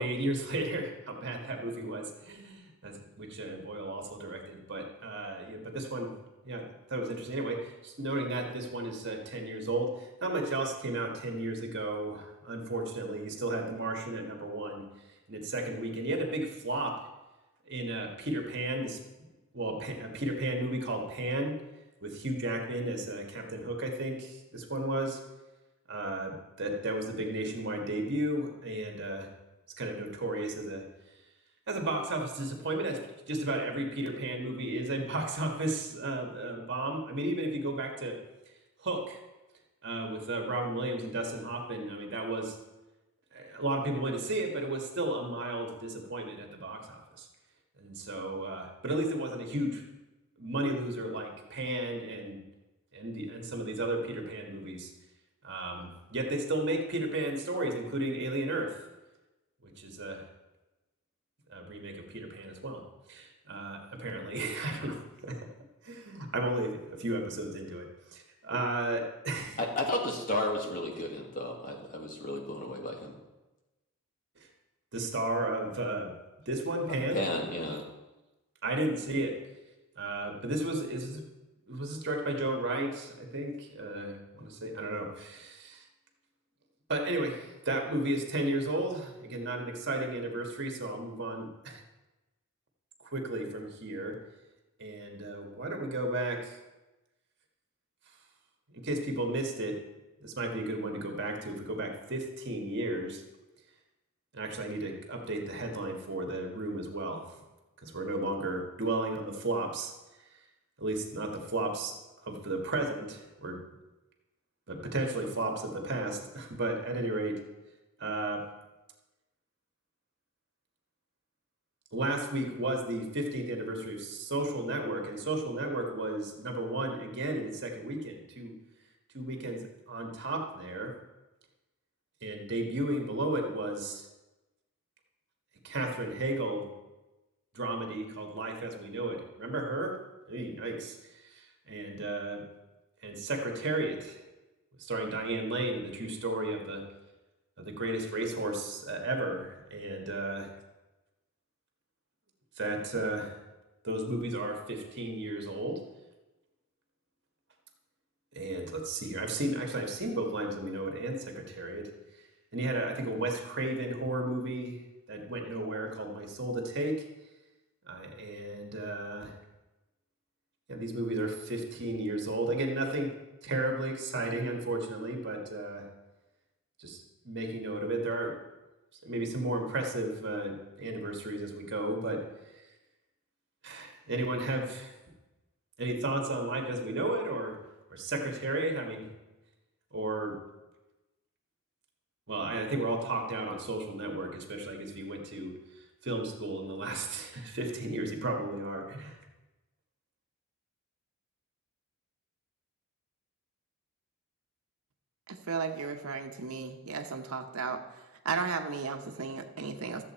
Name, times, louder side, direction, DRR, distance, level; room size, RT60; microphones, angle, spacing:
voice 1, 0.0-6.1 6.4-6.6 6.9-14.8 15.3-16.9 17.7-19.0 19.5-21.6 22.0-25.2 25.9-29.3 29.8-30.8 31.7-33.0 33.3-38.1 38.8-39.2 39.8-42.6 43.3-47.3 47.8-49.8 50.4-52.4 52.9-54.9 55.4-58.7 59.6-60.2 61.5-62.8 63.1-65.0 65.2-65.3 65.8-67.9 68.1-69.6 74.9-76.1 76.5-77.3 78.6-79.3 80.0-81.2 81.7-85.8 86.9-91.8 93.1-94.1 94.8-96.6 98.8-99.7 100.2-103.2 104.3-107.2 107.8-109.9 110.8-111.9 112.2-113.6 114.7-117.3 118.0-118.4 121.9-128.5 129.1-130.9 132.2-134.1 135.6-136.7 137.5-139.9 140.3-142.4 143.0-144.2 144.8-146.8 147.6-150.5 152.6-153.4 153.8-155.8 158.4-161.9 162.5-164.8 165.1-166.9 167.8-169.3 170.7-173.1 173.4-175.9 176.8-178.3 179.0-182.2 183.6-184.9 185.8-187.6 187.9-189.1 189.9-190.4 192.3-195.5 196.0-199.2, right 1 dB, 55° right, 2 dB, 1.7 m, -34 dB
voice 2, 69.6-73.1 76.9-77.8, left 1 dB, 40° left, 2 dB, 1.6 m, -33 dB
voice 3, 205.3-207.8 208.2-210.0, right 5 dB, 85° right, 6 dB, 0.8 m, -34 dB
13.5 x 7.8 x 4.3 m, 1.1 s
head